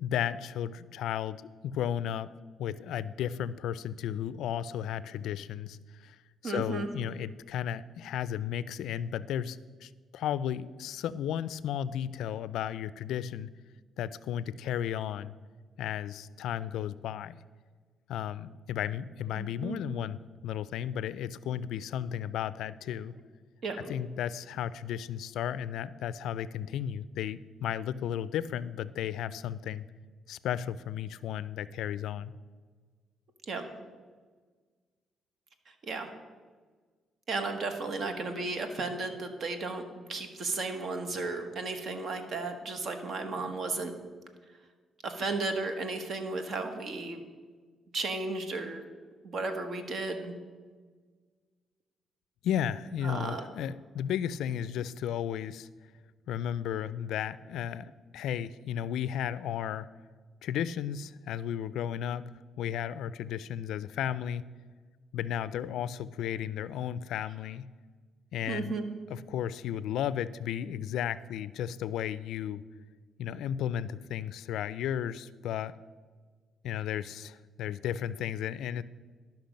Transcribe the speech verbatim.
that child child grown up with a different person too who also had traditions. So, you know, Mhm. it kinda has a mix in, but there's sh probably s one small detail about your tradition that's going to carry on as time goes by. Um, it might be it might be more than one little thing, but it it's going to be something about that too. I Yep. think that's how traditions start and that that's how they continue. They might look a little different, but they have something special from each one that carries on. Yep. Yeah. And I'm definitely not gonna be offended that they don't keep the same ones or anything like that, just like my mom wasn't offended or anything with how we changed or whatever we did. Yeah, you know, Uh uh, the biggest thing is just to always remember that, uh, hey, you know, we had our traditions as we were growing up, we had our traditions as a family, but now they're also creating their own family. And Mhm. of course, you would love it to be exactly just the way you, you know, implemented things throughout yours, but you know, there's there's different things, and, and it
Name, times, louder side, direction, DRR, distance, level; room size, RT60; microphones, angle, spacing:
voice 1, 0.0-2.3 2.6-13.5 14.0-15.3 15.8-17.4 18.1-23.1 23.9-29.8 30.3-32.3 52.4-55.7 56.3-59.9 60.4-62.2 62.6-64.5 65.1-67.7 68.3-68.8 69.1-72.6 73.2-75.7 76.6-78.8, left 10 dB, 80° left, 17 dB, 0.3 m, -34 dB
voice 2, 6.4-6.9 19.3-19.8 23.6-23.9 33.5-33.7 35.7-36.1 37.3-43.9 45.0-47.2 47.9-48.8 49.2-50.3 53.0-53.4 68.5-68.8, right 3 dB, 55° right, 7 dB, 1.2 m, -34 dB
11.5 x 5.9 x 5.1 m, 1.5 s
cardioid pair, 90°, 0 cm